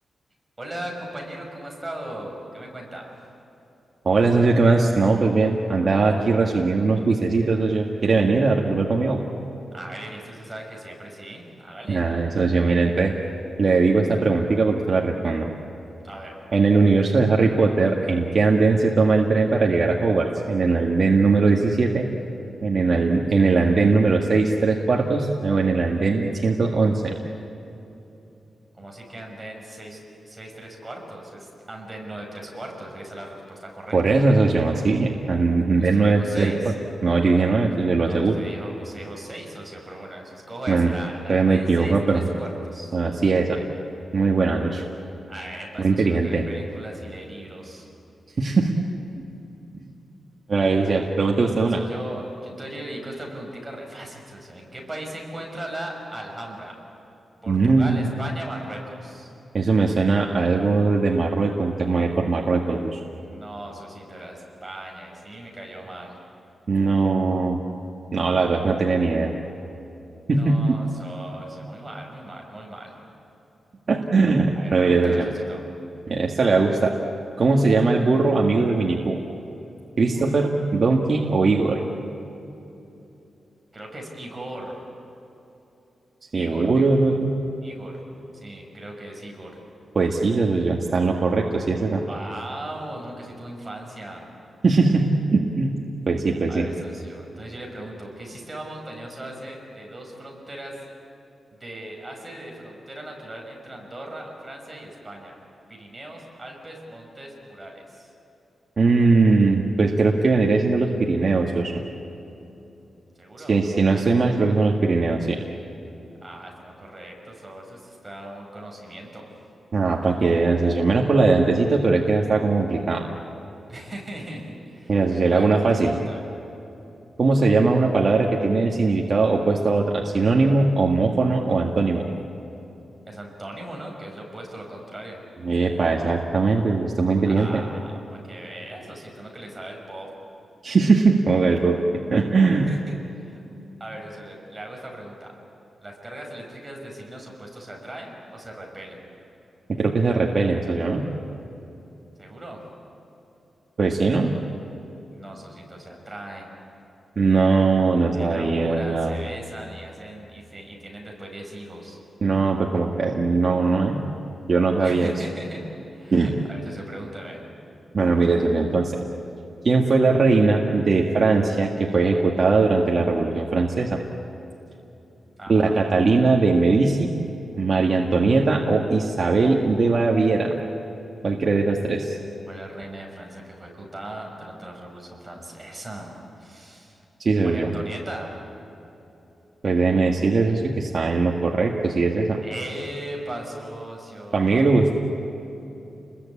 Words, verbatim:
Hola compañero, ¿cómo ha estado? ¿Qué me cuenta? Hola, socio, ¿qué más? No, pues bien, andaba aquí resolviendo unos cuisecitos, socio. ¿Quiere venir a resolver conmigo? Hágale, listo, usted sabe que siempre sí. Hágale. Nada, socio, mire, entonces, le digo esta preguntita porque usted la respondo. A ver. En el universo de Harry Potter, ¿en qué andén se toma el tren para llegar a Hogwarts? ¿En el andén número diecisiete? ¿En el, al- en el andén número seis tres cuartos? ¿O en el andén ciento once? ¿Cómo así que andén seis, seis tres cuartos? Es andén no de tres cuartos. Esa es la respuesta Por correcta. eso, socio, así, Pues andén usted dijo nueve tres seis. cuartos. No, yo dije nueve, socio, lo No, usted aseguro. dijo, usted dijo seis, socio, pero bueno, yo escojo esa, Bueno, la, la todavía me andén seis equivoco, pero tres cuartos. bueno, así es, socio. Muy buena, socio. A ver, Muy socio, que ve inteligente. películas y lee libros. Ahí se pregunta usted una. Socio, yo, yo entonces yo le dedico esta preguntita re fácil, socio. ¿En qué país se encuentra la Alhambra? Portugal, Mm, España, Marruecos. eso me suena a algo de Marruecos, entonces me voy por Marruecos. Luz. No, socito, era España y sí me cayó mal. No, no, la verdad no tenía ni idea. No, socio, muy mal, muy mal, muy mal. A ver, Pero mire, pregúnteme, socio, socito. mire, esta le va a gustar. ¿Cómo se llama el burro amigo de Winnie Pooh? ¿Christopher, Donkey o Igor? Creo que es Igor. Igor, Seguro. Igor. Igor. Sí, creo que es Igor. Pues sí, socio, está en lo correcto, sí es esa. Vamos, no, que si tu infancia. Pues sí, pues A ver, sí. socio. Entonces yo le pregunto, ¿qué sistema montañoso hace de dos fronteras de hace de frontera natural entre Andorra, Francia y España? Pirineos, Alpes, Montes, Urales. Mm, pues creo que vendría siendo los Pirineos, socio. ¿Seguro? Si, si no estoy mal, creo que son los Pirineos, sí. Ah, está correcto, socio, eso está un conocimiento. Ah, para que vean, socio. Menos por la de antecito, pero es que esa estaba como complicada. Mira, si se le hago Hágale, una socio, fácil. pregunta. ¿Cómo se llama una palabra que tiene el significado opuesto a otra? ¿Sinónimo, homófono o antónimo? Es antónimo, ¿no? Que es lo opuesto, lo contrario. Epa, exactamente. Usted es muy inteligente. Ah, para que veas, socio, uno que le sabe el pop. ¿Cómo que el A ver, socio, le, le hago esta pregunta. ¿Las cargas eléctricas de signos opuestos se atraen o se repelen? Y creo que se repelen, socio, ¿no? ¿Seguro? Pues sí, ¿no? No, socito, se atraen. No, no Se enamoran, se sabía. besan y, hacen, y, se- y tienen después diez hijos. No, pues como que no, no, ¿eh? Yo no sabía eso. A ver, socio, pregúntame. Bueno, mire, socio, entonces. ¿Quién fue la reina de Francia que fue ejecutada durante la Revolución Francesa? ¿La Ajá. Catalina de Medici, María Antonieta o Isabel de Baviera? ¿Cuál cree de las tres? Fue la reina de Francia que fue ejecutada durante la Revolución Francesa. Sí, María socio. Antonieta. Pues déjeme decirle, socio, que está en lo correcto, sí es esa. ¡Epa, socio! Para mí le gusta.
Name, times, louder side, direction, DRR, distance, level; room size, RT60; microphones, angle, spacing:
voice 1, 0.6-3.1 9.7-12.0 16.0-16.4 28.8-30.0 30.3-34.0 35.8-36.7 38.0-43.0 45.3-47.9 50.6-50.9 51.7-56.7 57.4-59.3 63.2-66.2 70.3-72.9 74.5-75.6 80.1-80.3 83.7-84.9 86.3-87.0 87.6-88.0 88.3-89.6 91.8-94.3 96.5-100.8 101.5-105.4 105.7-108.1 113.2-113.6 116.2-119.3 123.7-125.6 125.9-126.3 133.0-135.2 137.2-140.1 142.5-143.4 143.8-145.3 145.8-149.0 152.2-152.6 155.1-156.5 158.1-162.0 164.8-167.4 175.2-175.7 182.0-182.2 182.5-187.0 187.4-188.3 192.4-194.7, right 1 dB, 15° right, 0 dB, 5.7 m, -38 dB
voice 2, 4.1-9.2 11.9-13.1 13.6-15.5 16.5-22.1 22.6-27.2 33.9-36.5 37.0-38.4 40.7-40.9 41.3-42.3 42.9-43.6 44.1-44.8 45.8-46.5 48.4-48.7 49.2-49.3 49.7-49.9 50.5-51.8 57.5-58.1 59.5-63.0 66.7-67.6 68.1-69.3 70.3-70.8 73.9-75.3 76.1-76.9 77.4-79.2 80.0-81.8 86.3-87.3 90.0-92.0 94.6-95.7 96.1-96.7 108.8-111.7 113.5-115.4 119.7-123.0 124.9-126.0 127.2-132.1 135.4-137.6 140.6-141.8 142.1-142.7 149.7-151.1 153.8-154.3 157.2-159.2 162.2-164.0 164.5-165.1 166.1-166.4 167.9-168.9 169.6-174.0 175.5-177.1 177.6-180.5 181.2-182.2 187.2-187.7 189.6-192.4 194.3-194.9, right 3 dB, 45° right, -1 dB, 1.8 m, -20 dB
30.0 x 21.5 x 8.6 m, 3.0 s
wide cardioid pair, 150°, 0 cm